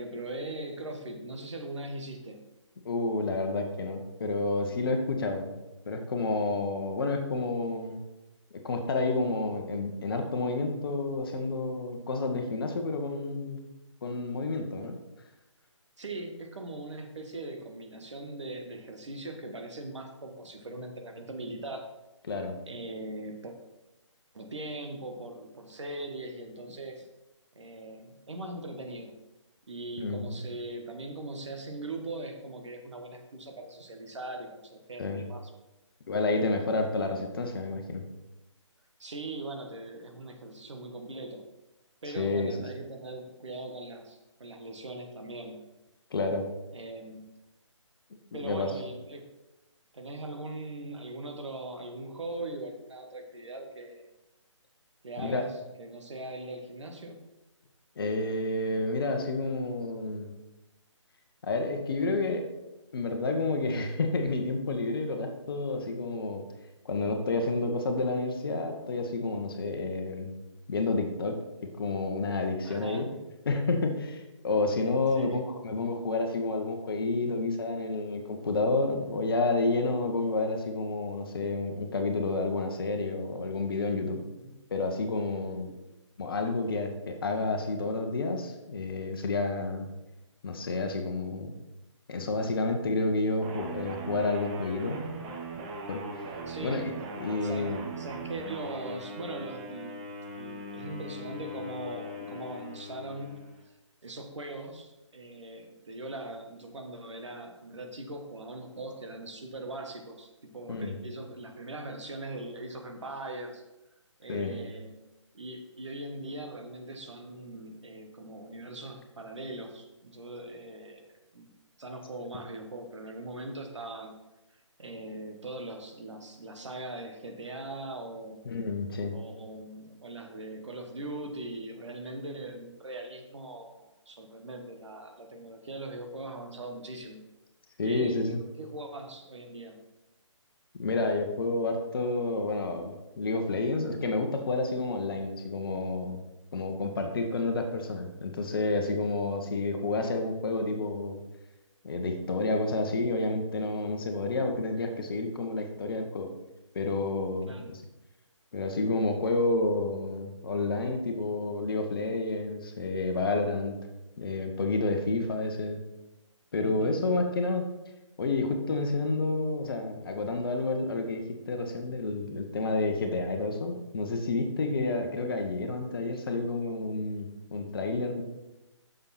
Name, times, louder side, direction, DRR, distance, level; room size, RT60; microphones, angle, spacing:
voice 1, 0.0-2.4 16.0-21.9 22.6-23.6 24.3-27.1 27.5-29.2 29.7-35.5 39.0-41.5 42.0-45.7 46.7-47.3 48.3-49.3 49.9-54.1 55.0-57.3 72.6-73.2 75.1-75.4 84.4-84.6 85.6-85.8 96.5-96.8 97.3-100.0 100.3-103.4 104.0-110.3 110.5-113.6 114.2-115.0 115.3-121.5 121.8-124.2 124.8-128.5 129.1-137.2 137.8-139.9 146.8-147.2 157.5-157.7 166.6-167.1, right 2 dB, 65° right, 4 dB, 1.4 m, -40 dB
voice 2, 2.8-5.5 5.9-8.0 8.5-13.6 14.0-15.0 22.3-22.5 30.0-30.4 35.0-35.2 36.1-38.0 42.2-42.5 46.1-46.4 48.3-48.7 55.2-55.4 58.0-60.3 61.4-62.4 62.9-66.4 66.8-70.3 70.7-71.4 71.8-73.1 73.4-84.2 84.7-85.7 86.2-89.9 90.4-91.5 92.1-95.0 95.9-96.0 96.6-96.9 97.2-97.8 110.7-111.0 114.3-114.6 128.4-129.1 137.8-138.4 140.7-146.2 146.5-151.2 151.8-156.3 156.7-157.8 158.5-163.8 164.2-165.8 166.5-167.6 168.2-178.2, left 3 dB, 45° left, 4 dB, 1.2 m, -30 dB
sound 1, 93.4-103.7, right 1 dB, 15° right, 0.5 m, -40 dB
6.8 x 6.6 x 4.3 m, 0.99 s
figure-of-eight pair, 150°, 16 cm